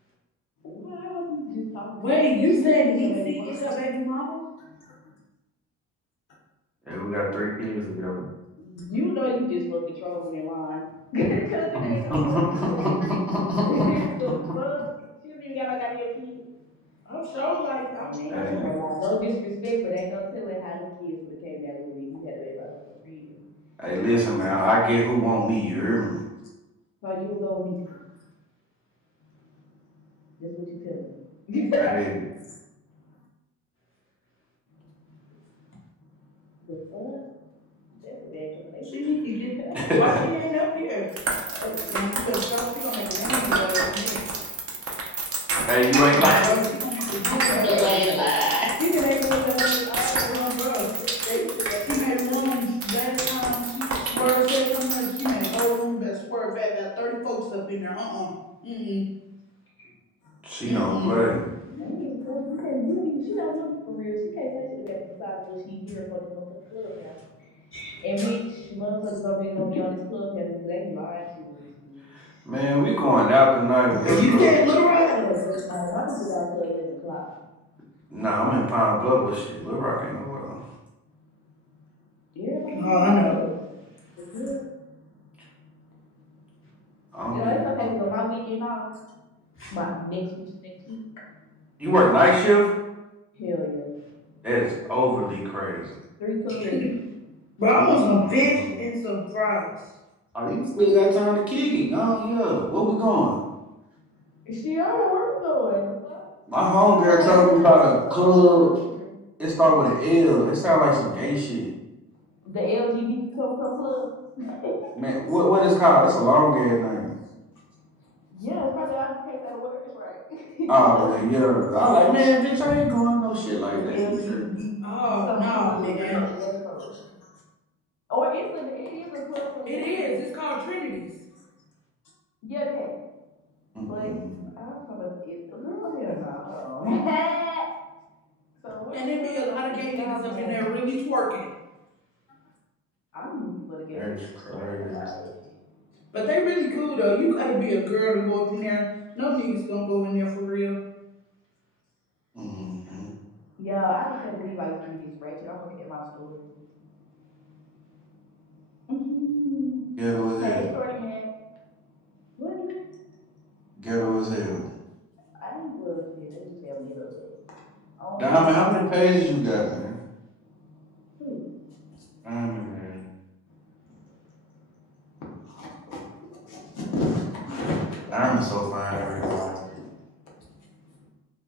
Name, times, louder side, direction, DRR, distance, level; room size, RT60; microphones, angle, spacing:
voice 1, 0.6-2.0 2.4-3.6 4.8-4.9 8.6-10.9 11.1-13.0 13.7-16.4 18.0-23.4 27.0-28.0 30.4-31.2 31.5-32.0 32.5-32.6 36.6-37.2 37.9-40.0 41.5-42.1 43.1-43.6 46.2-46.7 47.2-48.3 48.8-52.5 61.8-67.2 67.5-67.6 68.0-72.5 74.9-77.2 82.3-83.5 84.2-84.7 87.3-88.9 89.7-91.0 91.8-92.0 93.4-93.9 96.2-96.9 104.3-109.1 109.6-109.7 112.4-114.1 114.4-114.9 115.3-115.4 118.3-121.2 121.5-122.1 122.7-122.8 123.7-127.1 128.1-130.0 132.4-132.9 133.8-134.1 134.6-137.7 138.6-140.7 143.1-145.5 153.6-156.4 158.9-159.9 160.4-161.3 162.4-162.8 165.3-168.5 170.5-172.3 174.0-174.1 175.3-178.2 178.8-179.9 180.3-180.7, left 1 dB, 85° left, -4 dB, 0.8 m, -30 dB
voice 2, 2.0-4.4 17.1-18.1 18.3-18.5 38.9-39.5 40.0-41.1 41.9-44.2 46.1-47.9 50.3-50.9 51.3-51.5 51.9-58.3 58.6-59.0 60.6-61.4 61.7-61.9 67.7-68.3 74.0-75.1 82.7-83.3 89.6-89.7 96.6-96.7 97.6-99.7 124.8-126.3 129.7-131.1 138.9-141.5 146.1-148.8 149.2-150.8, left 1 dB, 45° left, -4 dB, 1.1 m, -25 dB
voice 3, 6.9-8.1 11.8-14.0 18.3-18.7 23.8-26.2 31.9-32.1 39.7-40.2 45.7-46.5 47.0-47.1 47.6-48.7 60.4-61.4 72.5-74.5 78.1-80.6 87.1-87.6 91.8-92.7 94.4-95.9 97.8-97.9 98.2-98.6 100.3-103.4 106.5-108.7 109.4-111.7 115.0-117.1 120.7-124.4 133.7-134.3 143.9-144.1 144.5-145.1 152.3-153.1 160.0-160.6 163.8-164.7 168.2-170.0 172.2-172.8 178.1-179.5, equal, 5° right, -7 dB, 0.9 m, -22 dB
sound 1, 41.2-55.8, right 4 dB, 50° right, 0.7 m, -27 dB
3.0 x 2.3 x 2.3 m, 0.98 s
cardioid pair, 90°, 30 cm